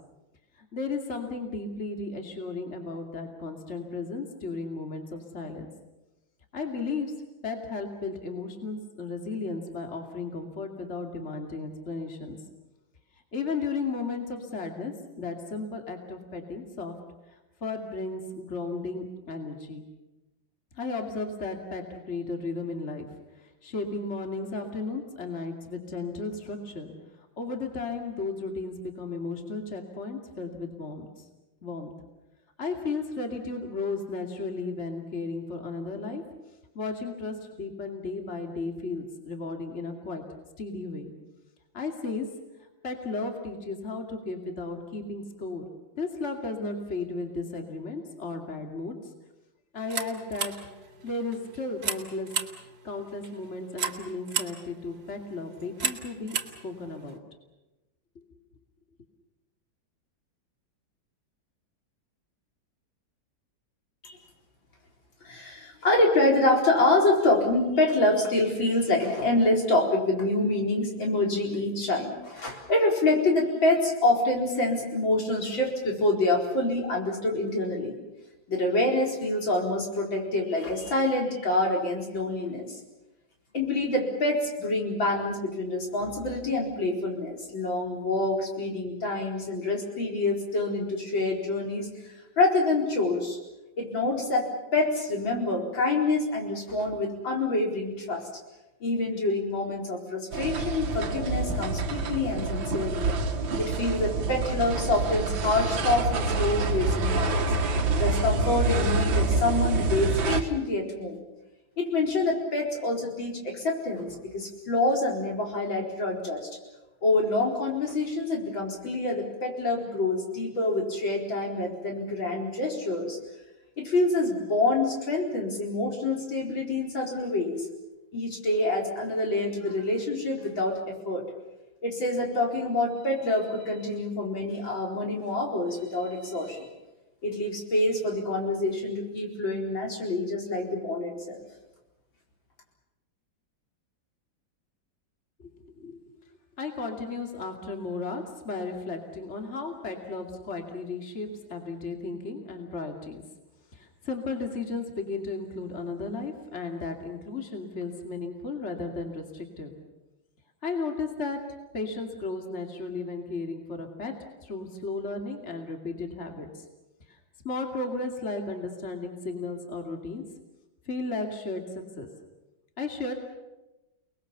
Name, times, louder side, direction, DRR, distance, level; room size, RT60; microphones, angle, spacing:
voice 1, 0.6-5.7 6.5-7.1 7.4-12.4 13.3-17.0 17.3-19.8 20.7-23.1 23.6-31.2 31.6-31.9 32.6-36.2 36.7-40.2 40.6-41.1 41.7-42.3 42.6-45.6 46.0-48.9 49.7-50.5 51.0-52.3 52.8-56.4 56.6-57.2 145.4-146.0 146.6-153.2 153.7-159.7 160.6-161.4 161.7-164.1 164.4-166.6 167.1-167.2 167.4-170.2 170.9-171.6 172.0-172.1 172.8-173.1, left 3 dB, 35° left, 3 dB, 2.8 m, -34 dB
sound 1, 49.8-57.2, right 5 dB, 60° right, 2.6 m, -36 dB
voice 2, 65.2-78.0 78.5-82.8 83.5-93.4 93.8-98.2 98.8-103.1 103.6-107.5 108.0-111.2 111.8-116.5 117.0-123.2 123.8-127.7 128.1-131.2 131.8-136.7 137.2-141.4, left 2 dB, 80° left, 0 dB, 5.2 m, -26 dB
sound 2, 100.3-110.4, right 3 dB, 80° right, 2.2 m, -27 dB
30.0 x 20.5 x 7.1 m, 1.0 s
omnidirectional pair, 2.1 m